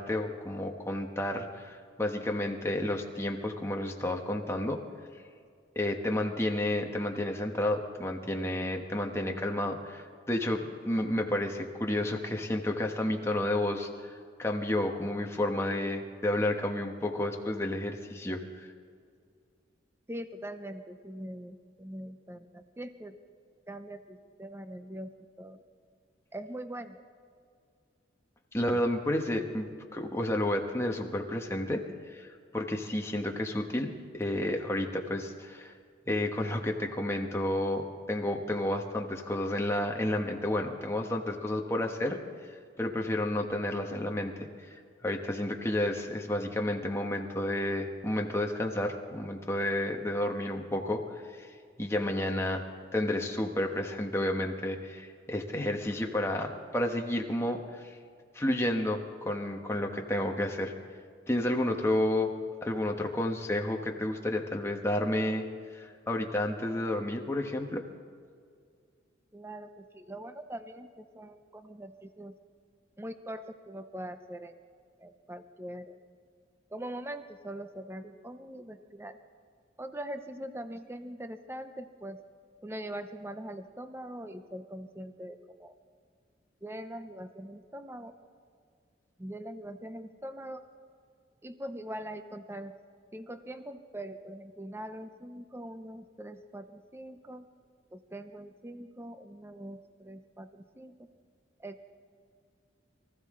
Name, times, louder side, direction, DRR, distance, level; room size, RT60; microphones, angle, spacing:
voice 1, 0.0-4.8 5.7-18.7 28.5-35.7 36.1-42.2 42.8-44.3 44.7-44.8 45.0-51.0 51.3-51.5 51.8-52.6 52.9-57.9 58.3-60.7 61.3-62.3 62.6-65.4 65.7-67.8, left 1 dB, 15° left, 2 dB, 1.2 m, -31 dB
voice 2, 20.1-23.1 23.7-25.1 25.4-25.6 26.3-27.0 69.3-72.3 73.0-74.6 75.0-76.0 76.7-79.2 79.8-82.2 82.6-85.7 86.6-88.1 89.2-90.6 91.4-92.7 93.1-97.5 97.9-101.1 101.6-101.8, right 1 dB, 15° right, 9 dB, 0.6 m, -42 dB
24.0 x 14.5 x 3.8 m, 2.2 s
head